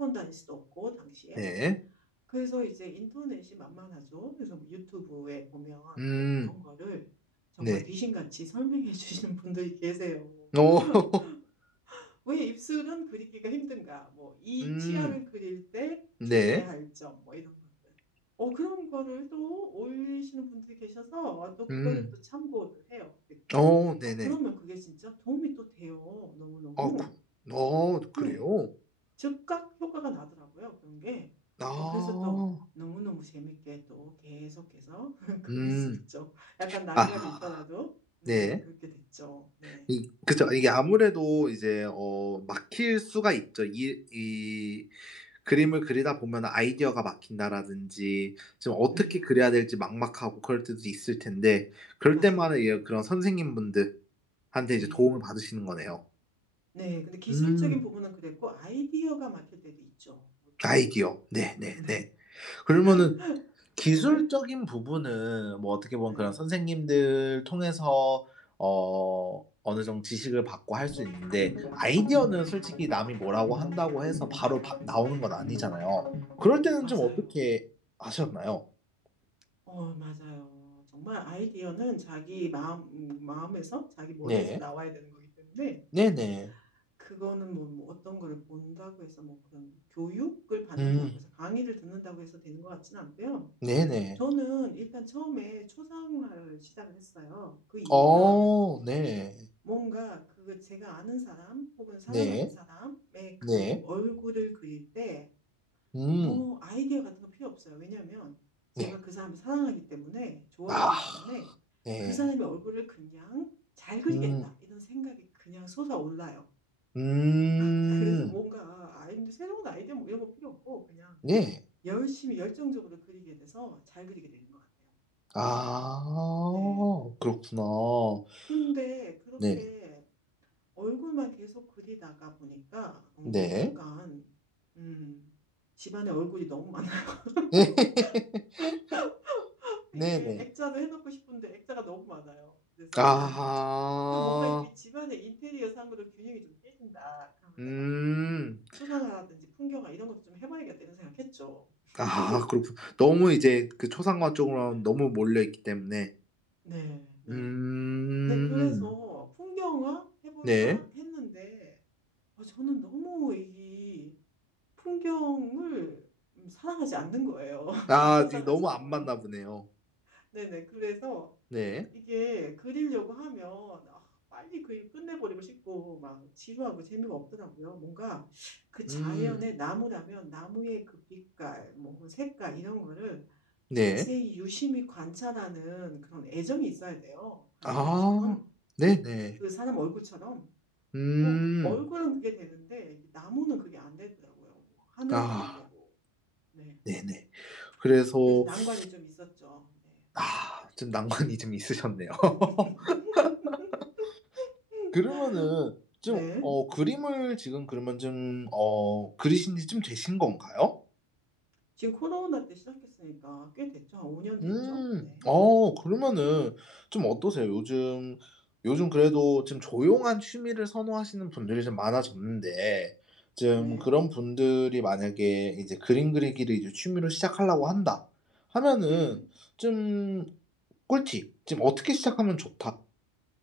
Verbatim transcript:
폰 다닐 수도 없고 당시에. 네. 그래서 이제 인터넷이 만만하죠. 그래서 뭐 유튜브에 보면 뭐 음. 그런 거를 정말 네. 귀신같이 설명해 주시는 분들이 계세요. 어. "왜 입술은 그리기가 힘든가?" 뭐 "이 음. 치아를 그릴 때 네. 주의해야 할 점." 뭐 이런 것들. 어 그런 거를 또 올리시는 분들이 계셔서 또 그거를 음. 또 참고를 해요, 듣고. 어 어 네네. 그러면 그게 진짜 도움이 또 돼요, 아 그 너무너무. 어 네. 그래요? 즉각 효과가 나더라고요, 그런 게. 어 그래서 또 아. 너무너무 재밌게 또 계속해서 그럴 수 음. 있죠. 약간 낯설이 아하. 있더라도 음 네. 그렇게 됐죠. 네. 이 그쵸. 이게 아무래도 이제 어 막힐 수가 있죠. 이 이 그림을 그리다 보면은 아이디어가 막힌다라든지 좀 어떻게 네. 그려야 될지 막막하고 그럴 때도 있을 텐데 그럴 때마다 맞아요. 이제 그런 선생님분들한테 이제 도움을 네. 받으시는 거네요. 네. 근데 기술적인 음. 부분은 그랬고 아이디어가 막힐 때도 있죠, 보통. 아이디어. 네네네. 네. 그러면은 네. 기술적인 부분은 뭐 어떻게 보면 그런 네. 선생님들 통해서 어 어느 정도 지식을 받고 할 수 있는데 아이디어는 솔직히 남이 뭐라고 한다고 해서 바로 바 나오는 건 아니잖아요. 그럴 때는 좀 맞아요. 어떻게 하셨나요? 어 맞아요. 정말 아이디어는 자기 마음 음 마음에서 자기 머리에서 네. 나와야 되는 거기 때문에 네네. 그거는 뭐 뭐 어떤 거를 본다고 해서 뭐 그런 교육을 받는다고 음. 해서 강의를 듣는다고 해서 되는 것 같지는 않고요. 네네. 저는 일단 처음에 초상화를 시작을 했어요. 그 이유가 어 네. 뭔가 그 제가 아는 사람 혹은 사랑하는 네. 사람의 그 네. 얼굴을 그릴 때 음. 어 아이디어 같은 거 필요 없어요. 왜냐하면 제가 네. 그 사람을 사랑하기 때문에 아. 좋아하기 때문에 '그 네. 사람의 얼굴을 그냥 잘 음. 그리겠다.' 이런 생각이 그냥 솟아올라요. 그래서 음. 뭔가 아이디 새로운 아이디어 뭐 이런 거 필요 없고 그냥 네. 열심히 열정적으로 그리게 돼서 잘 그리게 되는 것 같아요. 네. 아 그렇구나. 근데 네. 그렇게 얼굴만 계속 그리다가 보니까 어 네. 약간 음 집안에 얼굴이 너무 많아요. 이게 네네. 액자도 해 놓고 싶은데 액자가 너무 많아요. 그래서 좀 뭔가 아하. 이렇게 '집안의 인테리어 상으로 균형이 좀 깨진다.' 그러면서 막 음. 초상화라든지 풍경화 이런 것도 좀 해 봐야겠다 이런 생각했죠. 아 그렇군. 너무 이제 그 초상화 쪽으로만 너무 몰려 있기 때문에. 네 네. 네 음. 그래서 '풍경화 해 네. 볼까?' 했는데 아 저는 너무 이 풍경을 음 사랑하지 않는 거예요, 아 지금 너무 안 초상화처럼. 맞나 보네요. 네네. 그래서 네. 이게 그리려고 하면 아 빨리 그림 끝내 버리고 싶고 막 지루하고 재미가 없더라고요. 뭔가 그 음. 자연의 나무라면 나무의 그 빛깔 뭐 그 색깔 이런 거를 네. 자세히 유심히 관찰하는 그런 애정이 있어야 돼요, 아. 아이디어처럼. 네네. 그 사람 얼굴처럼. 어 음. 얼굴은 그게 되는데 나무는 그게 안 되더라고요. 하늘도 안 아. 되고. 네. 네네. 그래서 그래서 난관이 좀 있었죠. 네. 아 좀 난관이 좀 있으셨네요. 그러면은 좀 네. 어 그림을 지금 그러면 좀 어 그리신 지 좀 되신 건가요? 지금 코로나 때 시작했으니까 꽤 됐죠. 한 오 년 됐죠. 음. 네. 어 그러면은 좀 어떠세요? 요즘 요즘 그래도 좀 조용한 취미를 선호하시는 분들이 좀 많아졌는데 좀 네. 그런 분들이 만약에 이제 '그림 그리기를 이제 취미로 시작하려고 한다.' 하면은 네. 좀 꿀팁 좀 '어떻게 시작하면 좋다.'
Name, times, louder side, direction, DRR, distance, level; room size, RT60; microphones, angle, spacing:
voice 1, 0.0-1.4 2.3-6.0 6.4-7.0 7.6-10.5 10.7-11.0 11.2-11.3 11.9-16.0 16.3-17.6 18.4-22.0 22.3-23.1 23.5-23.6 24.2-25.5 25.8-27.1 28.2-28.4 29.2-31.3 31.8-32.4 32.8-37.9 38.2-38.5 39.1-39.9 48.9-49.3 52.1-52.5 54.8-55.1 56.7-60.3 61.7-62.0 62.8-63.3 63.9-64.2 66.1-66.4 76.8-77.3 79.7-85.8 87.0-93.5 94.2-98.4 99.6-105.3 106.2-108.3 108.7-111.5 112.0-113.5 113.8-116.4 117.6-121.2 121.8-124.6 126.5-126.8 128.5-130.0 130.8-134.2 134.8-135.3 135.8-137.5 138.0-138.1 138.6-142.5 142.8-143.4 144.1-147.7 148.7-152.0 152.3-152.4 154.5-154.6 156.6-157.6 158.3-161.7 162.4-164.1 164.8-166.0 166.4-167.9 168.3-169.0 170.1-171.3 171.9-174.0 174.3-180.8 181.4-183.2 183.9-187.9 188.2-188.4 189.4-190.5 191.2-191.4 191.6-194.6 195.0-195.9 196.5-196.8 198.3-199.9 203.0-203.3 203.6-203.7 204.0-204.1 204.4-205.5 206.0-206.4 211.8-215.3 223.6-223.9 228.9-229.2, right 2 dB, 55° right, -2 dB, 1.9 m, -37 dB
voice 2, 1.4-1.8 6.0-6.5 7.6-7.8 10.5-11.0 14.6-15.1 16.2-16.6 21.7-22.0 23.5-24.3 26.8-26.9 27.5-28.7 31.6-32.6 35.5-36.0 37.0-37.5 38.3-38.6 39.6-53.9 54.5-56.0 57.3-57.8 60.6-62.0 62.3-63.1 63.8-68.2 68.6-71.5 71.8-76.0 76.4-77.6 78.0-78.6 84.2-84.6 85.9-86.5 90.8-91.1 93.6-94.2 97.9-99.5 102.1-102.5 103.4-103.8 105.9-106.4 108.8-108.9 110.7-111.2 111.9-112.2 114.1-114.4 116.9-118.3 121.2-121.6 125.3-128.5 129.4-129.6 133.2-133.7 137.5-138.0 138.6-139.0 139.9-140.4 142.9-144.6 147.6-148.8 152.0-156.1 157.3-158.9 160.4-160.8 167.9-169.6 171.5-171.9 178.9-179.4 183.7-184.0 187.6-188.4 188.8-189.4 190.9-191.7 195.1-195.5 196.9-198.7 200.2-203.3 204.9-205.7 206.0-210.7 214.4-218.2 218.6-222.9 223.4-228.0 228.5-229.2 229.6-230.3 230.9-232.7, equal, ahead, 7 dB, 0.5 m, -27 dB
sound 1, 70.9-76.9, left 4 dB, 25° left, 1.6 m, -39 dB
8.6 x 3.1 x 4.6 m, 0.31 s
omnidirectional pair, 1.2 m